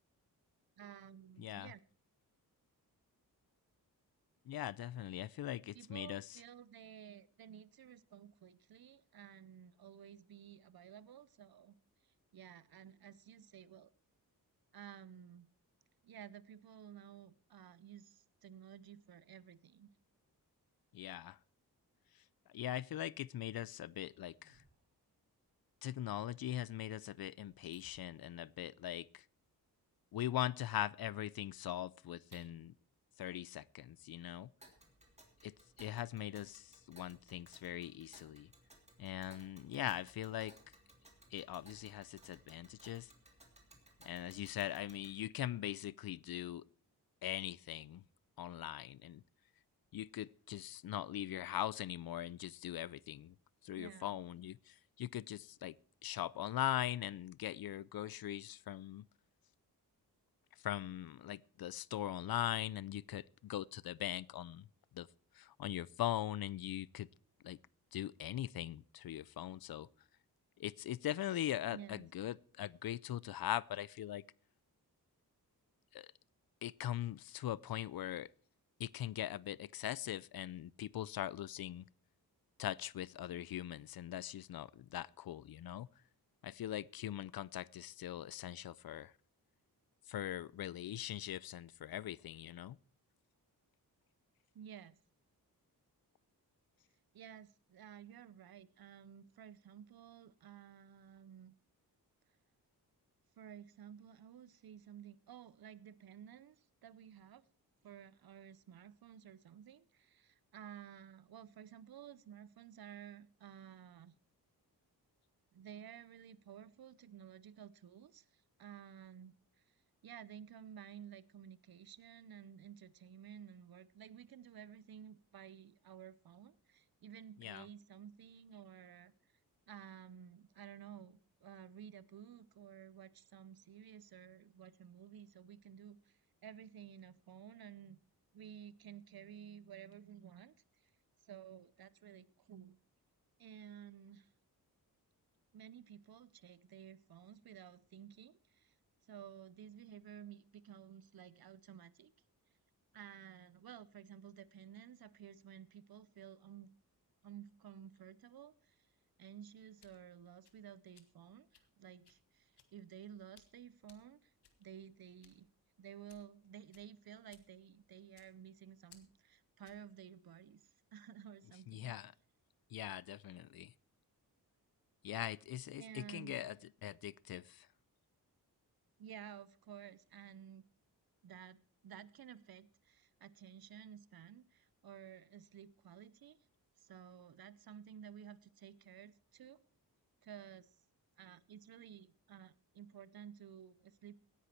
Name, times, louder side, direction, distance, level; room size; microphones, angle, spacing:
voice 1, 0.8-1.8 5.7-11.7 12.3-13.9 14.7-15.5 16.0-19.9 53.8-54.2 71.7-72.1 94.5-95.0 97.1-101.5 103.4-107.5 107.8-114.1 115.5-119.4 120.0-129.1 129.7-138.0 138.3-140.5 141.2-142.8 143.4-144.3 145.5-148.7 149.1-152.1 152.9-156.7 157.2-158.8 159.2-164.3 164.6-165.5 165.8-170.6 170.9-171.9 175.8-176.4 179.0-180.6 181.2-186.4 186.8-189.6 190.2-190.7 191.2-194.2, right 9 dB, 65° right, 0.7 m, -54 dB
voice 2, 1.4-1.7 4.5-6.2 20.9-21.4 22.5-24.6 25.8-29.2 30.1-32.7 33.2-34.5 35.4-38.5 39.0-40.5 41.3-43.1 44.0-46.6 47.2-48.0 48.4-49.2 49.9-53.3 53.6-55.7 56.0-59.1 60.6-64.7 64.9-65.1 65.3-67.1 67.4-67.6 67.9-69.9 70.6-74.2 75.9-76.1 76.6-78.3 78.8-81.8 82.6-85.9 86.4-89.1 90.1-92.8 127.4-127.7 171.7-172.1 172.7-173.7 175.0-176.6 176.8-177.7, left 12 dB, 65° left, 0.5 m, -41 dB
sound 1, 24.3-32.6, right 3 dB, 85° right, 4.5 m, -73 dB
Tick, 34.6-45.2, right 1 dB, 15° right, 3.1 m, -63 dB
sound 2, 159.5-169.9, left 7 dB, 85° left, 1.6 m, -70 dB
17.0 x 10.0 x 4.4 m
wide cardioid pair, 115°, 39 cm